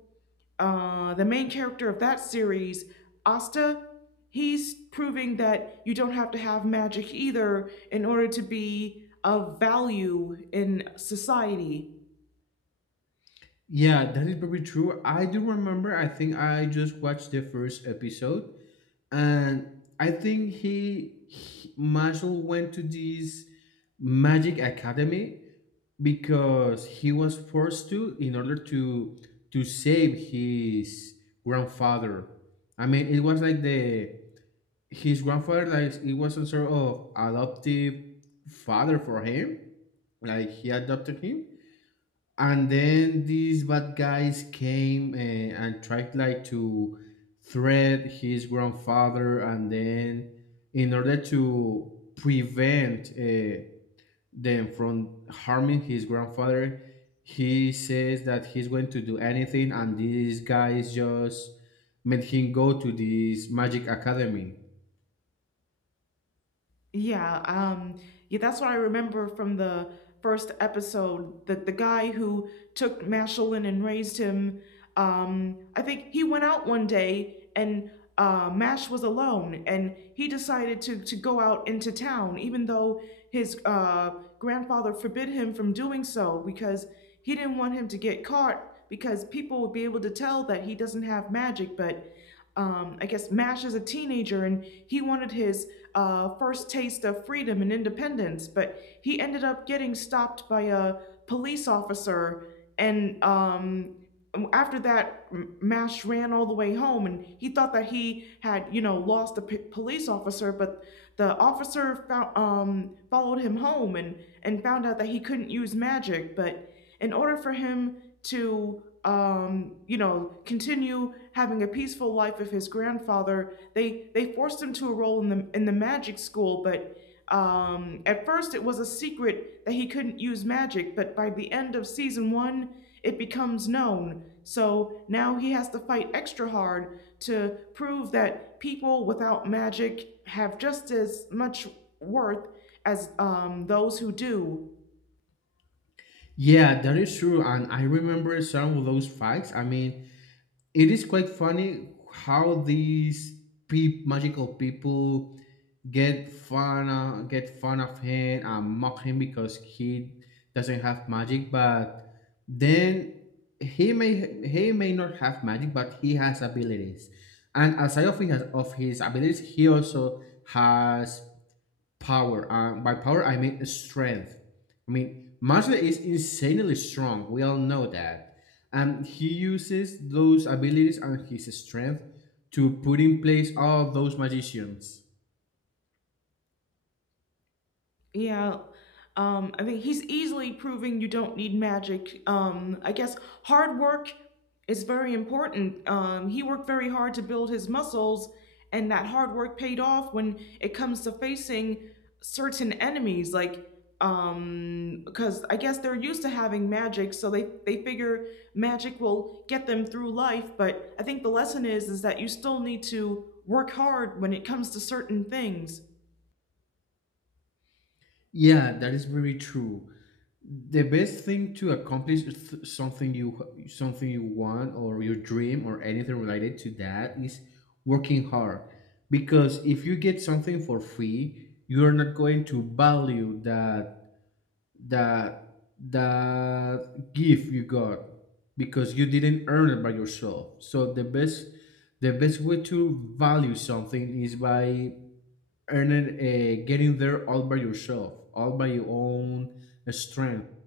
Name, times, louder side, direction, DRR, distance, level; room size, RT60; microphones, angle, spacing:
voice 1, 0.6-2.8 3.2-3.8 4.3-8.9 9.2-11.8 66.9-67.9 68.3-69.9 70.2-72.4 72.8-74.5 75.0-77.2 77.5-77.8 78.2-79.9 80.2-82.9 83.3-84.1 84.4-86.8 87.3-88.6 89.0-91.9 92.6-94.6 94.9-95.6 95.9-98.7 99.0-100.9 101.3-102.4 102.8-103.9 104.3-110.7 111.2-114.1 114.4-116.5 117.0-117.9 118.2-118.7 119.0-121.1 121.3-123.4 123.7-126.8 127.3-129.4 129.7-132.7 133.0-134.2 134.5-136.9 137.2-138.3 138.6-139.9 140.3-141.7 142.0-142.4 142.8-144.6 188.1-188.6 189.2-194.1 194.7-198.3 198.7-201.8 202.2-203.5 204.0-208.2 208.5-209.2 209.5-213.2 213.5-215.8, left 3 dB, 60° left, 11 dB, 0.9 m, -27 dB
voice 2, 13.7-18.5 19.1-19.7 20.0-23.4 24.0-25.3 26.0-29.1 29.5-31.1 31.5-32.2 32.8-34.1 34.9-38.0 38.5-39.6 40.2-41.4 42.4-46.9 47.5-50.2 50.7-51.9 52.2-53.6 54.3-56.7 57.3-61.5 62.0-64.5 146.4-150.0 150.7-153.3 153.7-155.2 155.8-156.2 156.5-160.1 160.6-161.9 162.5-163.1 163.6-166.9 167.5-170.2 170.5-171.2 172.0-174.3 174.9-175.1 175.4-178.2 178.7-182.0 182.5-185.0 218.3-219.8 220.4-227.4 227.9-228.6 229.1-231.3 231.7-233.9 234.8-235.3 235.8-238.0 238.6-241.4 242.0-244.9 245.7-249.5 249.9-250.4, left 4 dB, 85° left, 11 dB, 0.7 m, -26 dB
12.0 x 11.5 x 6.8 m, 0.78 s
head